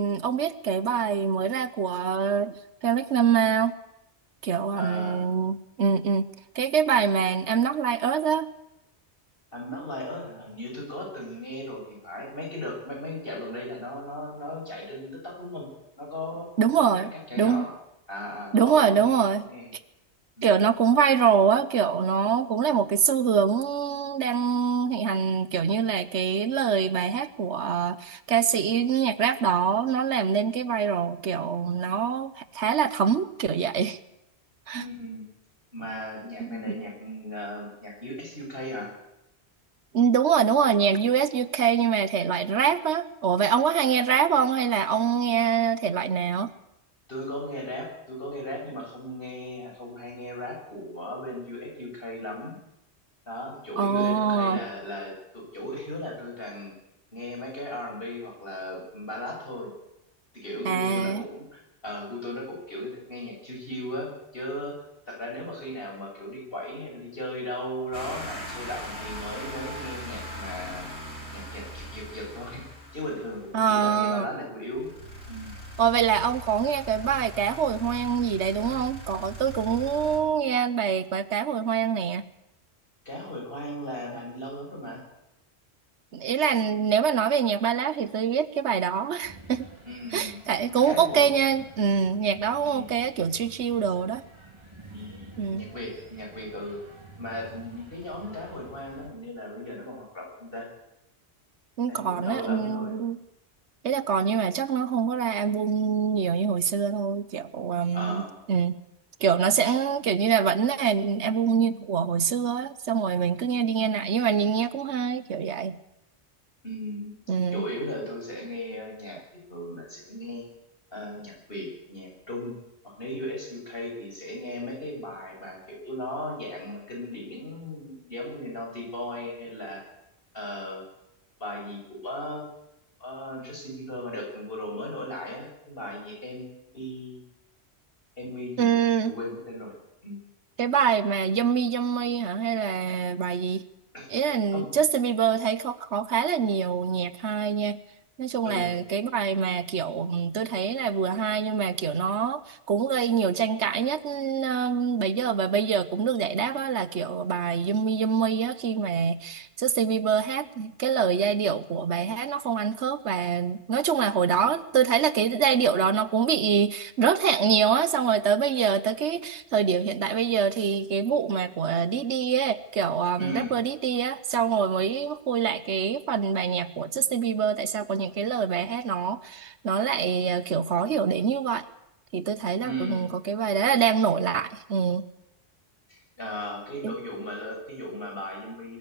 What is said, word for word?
Ừm, ông biết cái bài mới ra của Kendrick Lamar không? Kiểu um, À, ừm, ừm, cái cái bài mà I'm Not Like Us á. anh nói Like Us hả? Hình như tôi có từng nghe rồi thì phải, mấy cái đợt mấy mấy dạo gần đây là nó nó nó chạy trên TikTok đúng không? Nó có Đúng rồi, mấy các trẻ đúng nhỏ. À, à đúng có rồi, có đúng nghe rồi. có nghe. Ừ. Kiểu nó cũng viral á, kiểu nó cũng là một cái xu hướng đang thịnh hành, kiểu như là cái lời bài hát của ờ, ca sĩ nhạc rap đó nó làm nên cái viral, kiểu nó khá là thấm kiểu vậy. Ừ. Mà nhạc này là nhạc ờ, nhạc u ét u ca hả? Ừ, đúng rồi, đúng rồi, nhạc u ét u ca nhưng mà thể loại rap á. Ủa vậy ông có hay nghe rap không hay là ông nghe thể loại nào? Tôi có nghe rap, tôi có nghe rap nhưng mà không nghe không hay nghe rap của bên u ét u ca lắm. Đó, chủ Ồ, u ét u ca là là tụ- chủ yếu là tôi toàn nghe mấy cái a bê hoặc là ballad thôi, thì kiểu gu tôi nó à, cũng ờ, gu tôi nó cũng kiểu nghe nhạc chill chill á, chứ thật ra nếu mà khi nào mà kiểu đi quẩy hay là đi chơi đâu đó mà sôi động thì mới mới nghe nhạc mà nhạc giật giật giật thôi chứ bình thường cũng chỉ là nghe ờ, ballad là chủ yếu. Ừ. Ồ, vậy là ông có nghe cái bài cá hồi hoang gì đấy đúng không? Có, tôi cũng nghe bài bài cá hồi hoang nè. Cá hồi hoang là bài lâu lắm rồi mà. Ý là nếu mà nói về nhạc ballad thì tôi biết cái bài đó. Ừ. Tại cũng Cá ok hồi. nha. Ừ, nhạc đó cũng ok, Ừ. kiểu chill chill đồ đó. Ừ. Ừ. Nhạc Việt, nhạc Việt ừ. Mà cái nhóm cá hồi hoang đó hình như là bây giờ nó còn hoạt động không ta, Nhưng hay cũng còn á, lâu ừ, lắm rồi. ý là còn nhưng mà chắc nó không có ra album nhiều như hồi xưa thôi, kiểu um, Ờ. ừ. Kiểu nó sẽ kiểu như là vẫn là album như của hồi xưa á, xong rồi mình cứ nghe đi nghe lại nhưng mà nhìn nghe cũng hay kiểu vậy. Ừ. Chủ Ừ. yếu là tôi sẽ nghe ờ, nhạc thì thường là sẽ nghe ờ, nhạc Việt, nhạc Trung, hoặc nếu u ét u ca thì sẽ nghe mấy cái bài mà kiểu nó dạng mà kinh điển, giống như Naughty Boy hay là ờ, bài gì của uh, Justin Bieber mà đợt vừa rồi mới nổi lại á, cái bài gì em y em y gì á tôi Ừ. quên mất tên rồi. Ừ. Cái bài mà Yummy Yummy hả hay là bài gì? Ý là Không. Justin Bieber thấy có, có khá là nhiều nhạc hay nha. Nói chung Ừ. là cái bài mà kiểu ừ, tôi thấy là vừa hay nhưng mà kiểu nó cũng gây nhiều tranh cãi nhất um, bây giờ và bây giờ cũng được giải đáp á, là kiểu bài Yummy Yummy á, khi mà Justin Bieber hát cái lời giai điệu của bài hát nó không ăn khớp, và nói chung là hồi đó tôi thấy là cái giai điệu đó nó cũng bị rớt hạng nhiều á, xong rồi tới bây giờ tới cái thời điểm hiện tại bây giờ thì cái vụ mà của Diddy ấy, kiểu Ừ. um, rapper Diddy á, xong rồi mới khui lại cái phần bài nhạc của Justin Bieber, tại sao có những cái lời bài hát nó nó lại uh, kiểu khó hiểu đến như vậy, thì tôi thấy là ừ, Ừ. có cái bài đấy là đang nổi lại. Ừ. Ờ, cái nội vụ mà lơ- cái vụ mà bài Yummy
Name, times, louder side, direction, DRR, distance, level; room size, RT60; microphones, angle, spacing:
voice 1, 0.0-3.8 4.4-6.2 6.5-8.5 16.6-17.7 18.5-19.5 20.4-34.0 34.7-34.8 36.4-36.7 39.9-46.5 53.8-54.6 60.6-61.2 73.5-74.3 75.8-82.3 86.1-89.7 90.1-94.2 95.4-95.6 101.8-103.2 103.8-108.2 108.5-108.8 109.2-115.8 117.3-117.6 138.6-139.1 140.6-143.6 144.1-147.8 148.2-181.6 182.1-185.0 186.8-186.9, right 7 dB, 90° right, 15 dB, 1.2 m, -25 dB
voice 2, 4.8-5.2 9.5-15.7 16.0-16.5 16.9-17.7 18.1-19.7 20.4-20.6 34.8-35.2 35.7-38.9 47.1-52.6 53.3-56.7 57.1-59.7 60.3-64.8 65.1-70.9 71.3-72.6 72.9-74.9 75.3-75.5 83.1-85.0 89.8-90.4 90.7-91.3 92.6-92.9 94.9-95.2 95.5-96.8 97.2-100.7 101.9-103.0 107.9-108.4 109.6-109.7 116.6-117.2 117.5-119.2 119.5-120.5 120.9-122.6 122.8-129.8 130.3-130.8 131.4-132.4 133.0-137.2 138.2-139.7 140.0-140.2 143.9-144.1 144.5-144.7 148.4-148.8 173.2-173.6 182.6-183.1 185.9-188.8, left 1 dB, 55° left, -1 dB, 7.4 m, -36 dB
aaz sound mix, 67.9-73.8 74.7-80.2, equal, 90° left, 6.4 m, -40 dB
sound 1, 89.2-99.1, right 3 dB, 25° right, 3.9 m, -49 dB
22.5 x 14.0 x 8.5 m, 0.87 s
omnidirectional pair, 1.1 m